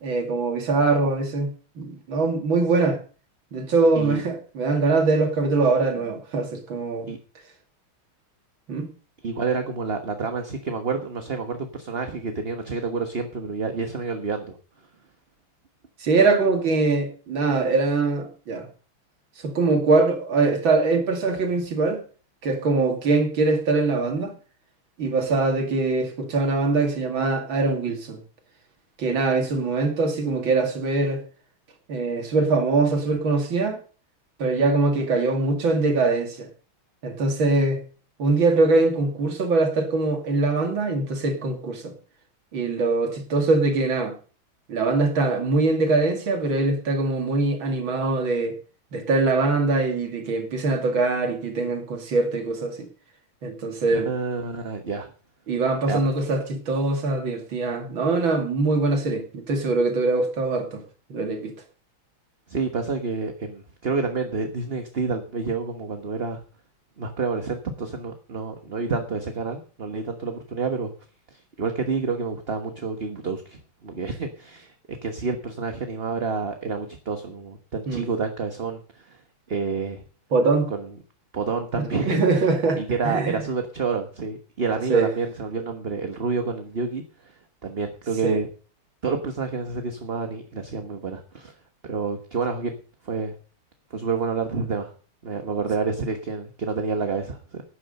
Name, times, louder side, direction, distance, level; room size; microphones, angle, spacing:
voice 1, 0.0-3.0 3.5-7.1 8.7-8.9 16.0-18.7 19.4-22.0 22.4-24.4 25.0-28.2 29.0-31.2 31.9-33.8 34.4-36.5 37.0-37.8 38.2-42.0 42.5-44.2 44.7-48.6 48.9-52.9 53.4-54.1 55.5-60.8 61.1-61.6 77.9-78.1 80.3-80.7 81.8-83.4 84.9-85.1 88.2-88.4, right 3 dB, 65° right, 3.1 m, -23 dB
voice 2, 9.2-14.6 53.9-55.1 55.9-56.0 62.5-66.4 67.0-70.9 71.3-79.2 79.5-80.0 80.8-80.9 81.3-82.2 82.8-87.0 87.6-88.5 89.0-91.5 91.8-92.7 93.0-93.3 93.9-94.9 95.2-97.6, right 4 dB, 30° right, 1.3 m, -28 dB
12.0 x 10.0 x 5.4 m
omnidirectional pair, 2.3 m